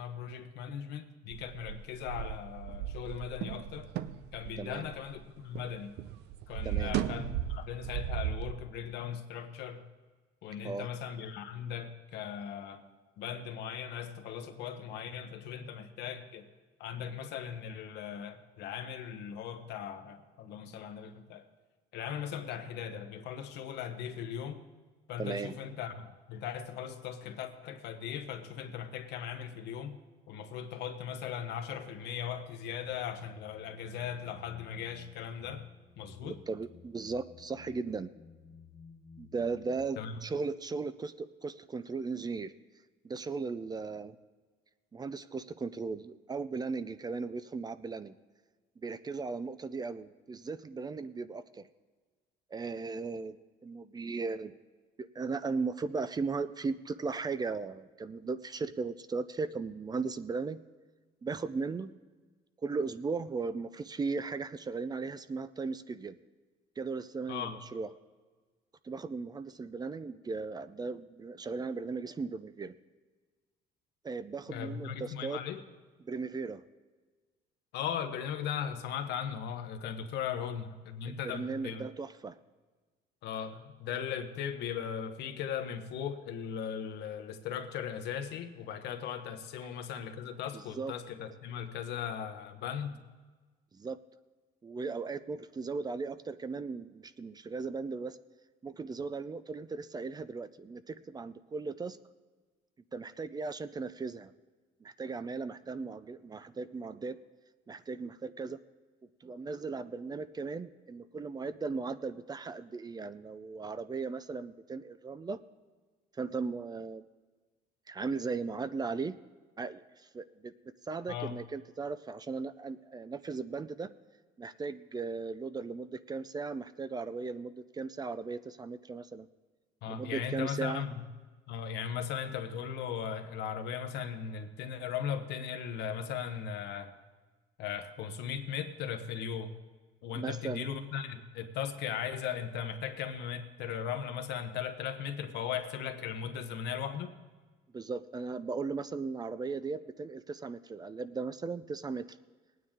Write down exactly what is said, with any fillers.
بروجكت مانجمنت دي كانت مركزه على شغل مدني اكتر، كان بيديها لنا كمان دكتور مدني، كان كان عندنا ساعتها الورك بريك داون ستراكشر، وان انت اه مثلا بيبقى عندك آه، بند معين عايز تخلصه في وقت معين، فتشوف انت محتاج عندك مثلا ان ال- العامل اللي هو بتاع اللهم صل على النبي بتاع العامل مثلا بتاع الحداده بيخلص شغل قد ايه في اليوم، فانت تمام. تشوف انت انت عايز تخلص التاسك بتاعتك في قد ايه، فتشوف انت محتاج كام عامل في اليوم، والمفروض تحط مثلا عشرة في المية وقت زياده عشان لو الاجازات لو حد ما جاش الكلام ده مظبوط. بالطبيعي بالظبط، صح جدا. ده ده تمام. شغل شغل الكوست كوست كنترول انجينير. ده شغل المهندس الكوست كنترول او بلاننج كمان، وبيدخل معاه بلاننج. بيركزوا على النقطه دي قوي، بالذات البلاننج بيبقى اكتر. آه انه بي انا أنا المفروض بقى في مه... في بتطلع حاجه. كان ده في شركه اشتغلت فيها كان مهندس البلاننج، باخد منه كل اسبوع. هو المفروض في حاجه احنا شغالين عليها اسمها التايم سكيدول، جدول الزمني اه للمشروع. كنت باخد من مهندس البلاننج آه، ده شغال على برنامج اسمه بريميفيرا. آه، باخد آه، منه برنامج اسمه ايه التاسكات. معلش؟ بريميفيرا. اه البرنامج ده انا سمعت عنه، اه كان الدكتور قاله لنا ان انت ده البرنامج ده ب- تحفه. اه ده اللي بت- بيبقى فيه كده من فوق الاستراكشر اساسي، وبعد كده تقعد تقسمه مثلا لكذا تاسك، والتاسك بالظبط تقسمها لكذا بند. بالظبط. واوقات ممكن تزود عليه اكتر كمان، مش مش كذا بند بس. ممكن تزود عليه النقطه اللي انت لسه قايلها دلوقتي، ان تكتب عند كل تاسك انت محتاج ايه عشان تنفذها. محتاج عماله، محتاج معج- محتاج معدات، محتاج محتاج كذا. وبتبقى منزل على البرنامج كمان ان كل معده المعدل بتاعها قد ايه. يعني لو عربيه مثلا بتنقل رمله، فانت م- عامل زي معادله عليه. ع- ف- بت- بتساعدك انك اه انت تعرف عشان أنا- أن- انفذ البند ده. محتاج آه، لودر لمده كام ساعه، محتاج عربيه لمده كام ساعه، عربيه تسعة متر مثلا اه لمده يعني انت كام ساعه. مثلا اه يعني مثلا انت بتقول له العربيه مثلا اللي بتنقل الرمله بتنقل مثلا آه، خمسمية متر في اليوم، وانت بتدي مثلا له مثلا التاسك عايزه انت محتاج كام متر رمله، مثلا تلات آلاف متر، فهو يحسب لك المده الزمنيه لوحده. بالظبط. انا بقول له مثلا العربيه ديت بتنقل تسعة متر، القلاب ده مثلا تسعة متر.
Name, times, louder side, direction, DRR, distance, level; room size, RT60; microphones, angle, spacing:
voice 1, 0.0-3.9 4.3-5.9 6.5-9.8 10.4-12.9 13.2-16.5 16.8-21.4 21.9-24.6 25.1-30.0 30.3-35.6 36.0-36.4 40.0-40.2 67.3-67.6 74.5-75.6 77.7-81.9 83.2-93.0 121.1-121.4 129.8-131.1 131.5-136.9 137.6-139.5 140.0-147.1, left 8 dB, 80° left, 7 dB, 1.1 m, -38 dB
sound 1, 1.3-5.7 6.0-8.5, right 10 dB, 80° right, 0.6 m, -36 dB
voice 2, 4.6-4.9 6.6-6.9 10.6-10.9 25.2-25.6 36.2-38.1 39.2-42.5 43.0-44.2 44.9-48.1 48.8-51.7 52.5-53.4 53.6-54.5 55.0-60.6 61.2-61.9 62.6-66.2 66.8-67.9 68.8-72.7 74.0-75.4 76.0-76.6 81.2-82.4 90.5-90.9 93.7-94.0 94.6-98.2 98.6-102.0 102.9-104.3 104.8-107.2 107.7-108.6 109.2-115.4 116.2-117.0 117.9-119.2 119.6-119.8 120.1-120.5 120.9-123.9 124.4-129.3 129.9-130.8 140.2-140.7 147.7-152.0, right 4 dB, 25° right, 13 dB, 0.5 m, -37 dB
sound 2, 32.8-39.8, left 5 dB, 15° left, 0.9 m, -56 dB
20.0 x 9.4 x 3.7 m, 1.4 s
cardioid pair, 110°, 17 cm